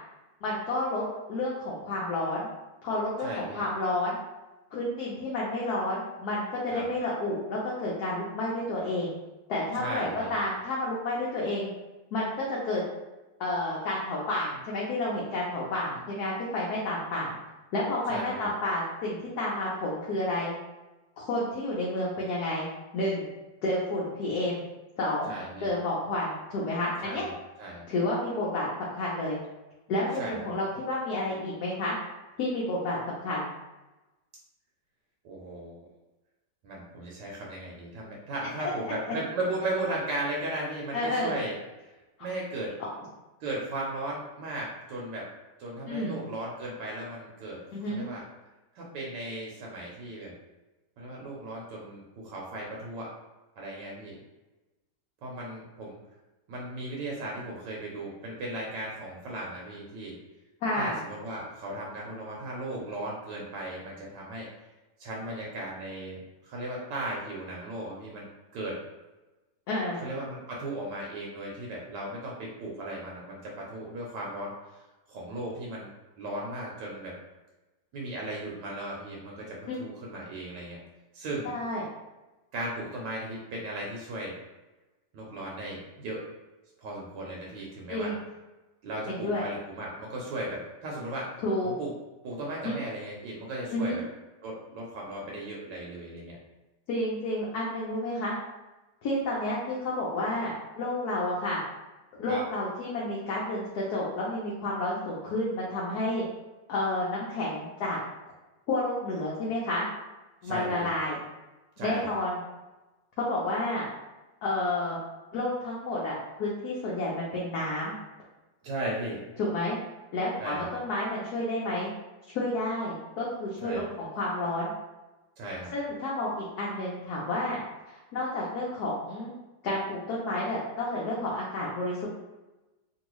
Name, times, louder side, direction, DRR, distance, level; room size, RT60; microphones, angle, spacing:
voice 1, 0.4-2.5 2.8-4.2 4.7-9.1 9.5-11.7 12.1-12.8 13.4-17.3 17.7-20.5 21.2-22.7 22.9-23.3 23.6-24.6 25.0-25.3 25.6-27.3 27.9-29.4 29.9-32.0 32.4-33.5 38.6-39.1 40.9-41.4 45.9-46.2 47.7-48.0 60.6-61.0 69.7-70.0 79.7-79.8 81.4-81.8 87.9-88.2 89.1-89.4 91.4-91.7 92.6-92.7 93.7-94.0 96.9-98.3 99.0-101.6 102.1-106.2 106.7-108.0 108.7-109.8 110.4-111.2 111.8-112.4 113.2-113.9 114.4-115.0 115.3-117.9 119.4-119.8 120.1-121.9 122.3-124.7 125.7-127.6 127.9-129.3 129.6-132.1, left 1 dB, 65° left, -5 dB, 1.1 m, -30 dB
voice 2, 3.2-3.6 6.7-6.9 9.8-10.3 18.1-18.5 25.3-25.7 27.0-27.8 30.2-30.4 35.2-35.8 36.6-41.5 42.2-42.7 43.4-45.3 45.6-47.6 47.9-48.2 48.7-50.3 51.0-53.1 53.6-54.1 55.2-56.0 56.5-60.2 60.8-64.5 65.0-68.3 68.5-68.8 70.0-74.5 75.1-75.9 76.2-77.1 77.9-80.8 81.1-81.5 82.5-84.3 85.1-86.3 86.8-88.1 88.8-91.9 92.2-94.0 94.4-96.4 102.3-102.4 110.4-110.9 111.8-112.1 118.6-119.2 120.4-120.7 123.6-123.9 125.4-125.7, right 1 dB, 75° right, -3 dB, 1.3 m, -36 dB
3.0 x 2.7 x 3.0 m, 1.1 s
omnidirectional pair, 2.0 m